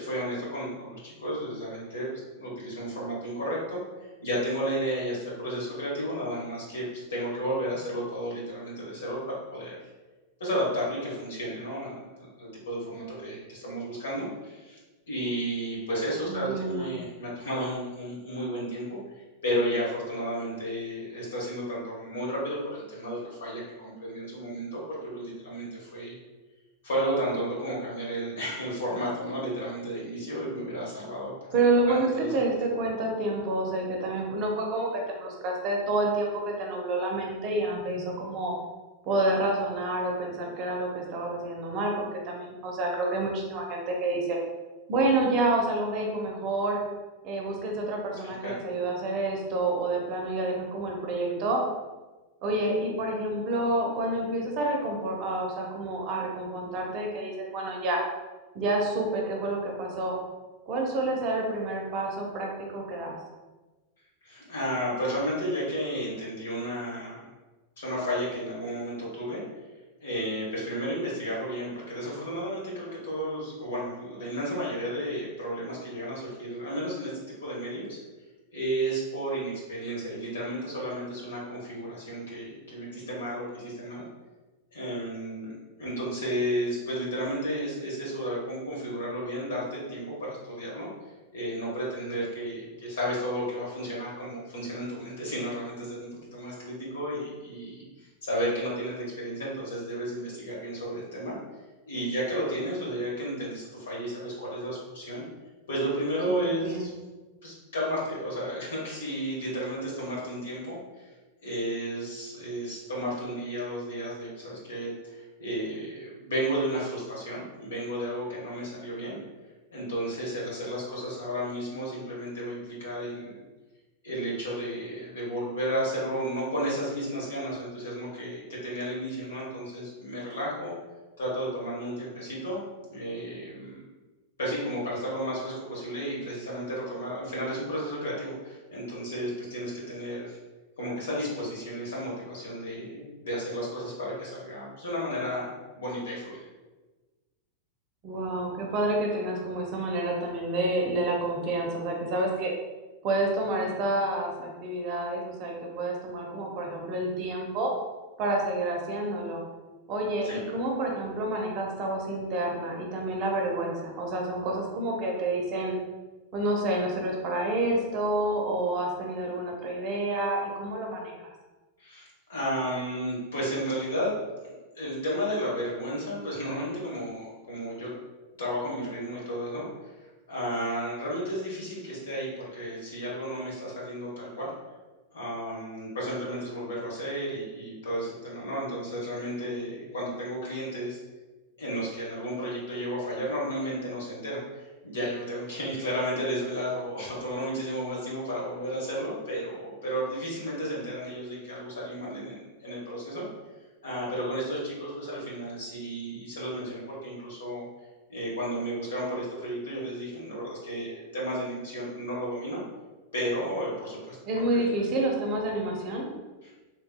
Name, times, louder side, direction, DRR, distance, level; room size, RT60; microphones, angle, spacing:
voice 1, 0.0-6.8 7.1-9.8 10.4-14.8 15.1-19.0 19.4-26.2 26.8-31.3 31.9-32.4 48.2-48.6 64.2-67.3 67.8-69.4 70.0-78.0 78.5-84.0 84.7-85.5 85.8-90.9 91.3-101.4 101.9-105.3 105.7-106.9 107.4-111.1 111.4-119.2 119.7-123.3 124.0-130.7 131.2-132.6 132.9-133.9 134.4-140.4 140.8-146.4 160.2-160.4 171.8-177.9 178.4-184.5 185.1-191.0 191.6-203.3 203.8-207.6 208.1-212.6 213.1-214.2 214.5-214.7 216.4-216.5, equal, 65° left, -5 dB, 1.2 m, -33 dB
voice 2, 16.3-16.9 31.5-38.5 39.1-44.4 44.9-46.8 47.2-51.6 52.4-58.0 58.5-60.2 60.7-63.2 106.5-106.9 148.0-152.5 153.0-157.7 158.2-159.4 159.9-165.7 166.3-171.3 214.2-216.1, right 2 dB, 40° right, 0 dB, 0.7 m, -28 dB
3.7 x 2.9 x 2.2 m, 1.2 s
figure-of-eight pair, 90°, 0 cm